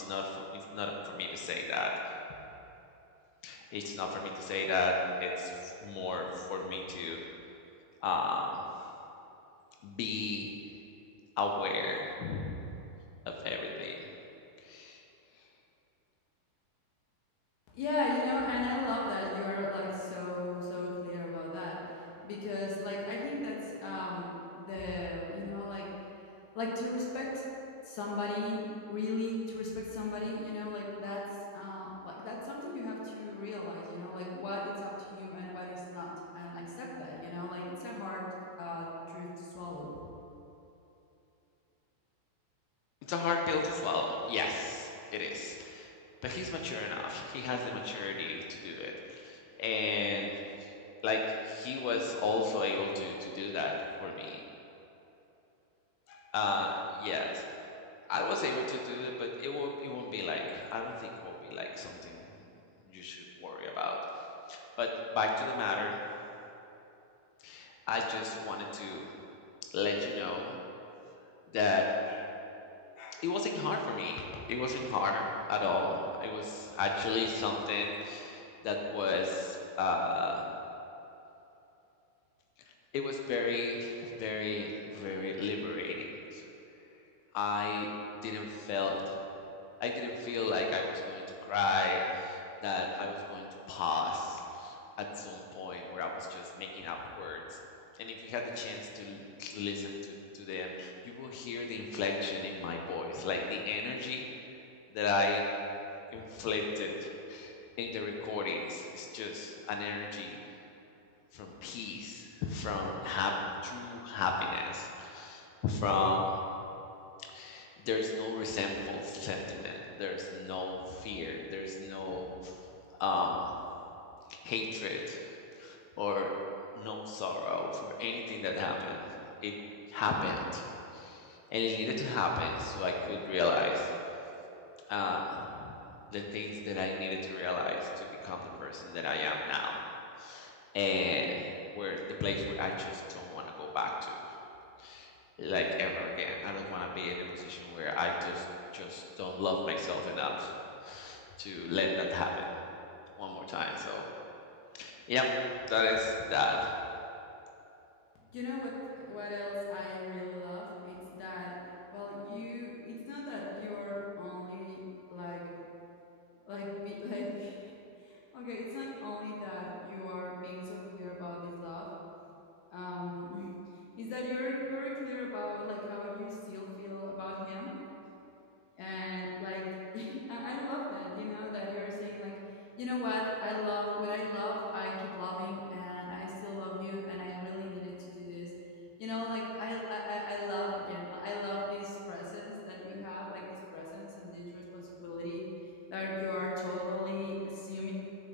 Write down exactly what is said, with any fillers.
It's not for, it's not for me to say that. It's not for me to say that. It's more for me to um, be aware of everything. Yeah, you know, and I love that you're like so so clear about that because like I think that's um the you know like like to respect somebody, really to respect somebody, you know, like that's uh like that's something you have to realize, you know, like what is up to you and what is not, and accept that, you know, like it's a hard uh truth to swallow. It's a hard pill to swallow. Yes, it is. But he's mature enough. He has the maturity to do it. And like he was also able to, to do that for me. Uh yes. I was able to do it, but it won't it won't be like I don't think it will be like something you should worry about. But back to the matter, I just wanted to let you know that it wasn't hard for me. It wasn't hard at all. It was actually something that was uh, it was very, very, very liberating. I didn't felt I didn't feel like I was going to cry, that I was going to pause at some point where I was just making up words. And if you had the chance to, to listen to, to them, you will hear the inflection in my voice, like the energy that I inflicted in the recordings. It's just an energy from peace, from hap- true happiness, from there's no resentful sentiment, there's no fear, there's no um, hatred or no sorrow for anything that happened. It happened, and it needed to happen so I could realize um, the things that I needed to realize to become the person that I am now, and where the place where I just don't want to go back to, like ever again. I don't want to be in a position where I just just don't love myself enough to let that happen one more time. So yeah, that is that. You know what? What else I really love? It's that well, you. It's not that you're only like like be, like. Okay, it's not only that you are being so clear about this love. Um, is that you're very clear about like how you still feel about him, and like I, I love that. You know that you're saying like, you know what? I love what I love. I keep loving, and I still love you, and I really needed to do this. You know, like I, I, I I love again. I love this presence that you have, like this presence and this responsibility that you are totally assuming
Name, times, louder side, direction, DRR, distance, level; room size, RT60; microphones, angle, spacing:
voice 1, 0.0-1.9 3.4-7.2 8.0-8.6 9.8-10.5 11.4-12.6 13.4-14.0 14.6-15.0 43.0-45.9 46.2-50.3 51.0-54.4 56.1-57.4 58.1-62.2 62.9-64.0 64.5-66.0 67.4-69.1 69.7-70.6 71.5-72.3 73.0-80.4 82.9-86.5 87.3-87.9 88.2-89.2 89.8-97.6 98.0-104.2 104.9-105.4 106.1-110.4 111.3-113.3 113.6-116.3 117.3-122.6 123.0-123.5 124.3-126.3 126.8-129.1 129.4-129.5 129.9-130.7 130.9-133.9 134.9-135.7 136.1-139.8 140.2-141.4 141.7-144.2 144.8-145.1 145.4-148.5 148.7-150.6 150.8-152.5 153.2-154.1 154.8-155.3 155.7-156.7, left 4 dB, 85° left, 2 dB, 3.4 m, -34 dB
voice 2, 17.7-25.9 26.6-27.4 27.8-28.6 28.9-31.2 31.5-38.2 38.6-39.9 158.3-161.6 161.9-164.8 165.1-165.4 166.5-167.6 168.0-171.9 172.7-173.5 173.9-177.7 178.8-179.7 179.9-182.4 182.8-188.5 189.0-195.4 195.9-197.9, left 2 dB, 70° left, -3 dB, 2.8 m, -37 dB
11.5 x 7.7 x 3.8 m, 2.9 s
omnidirectional pair, 5.9 m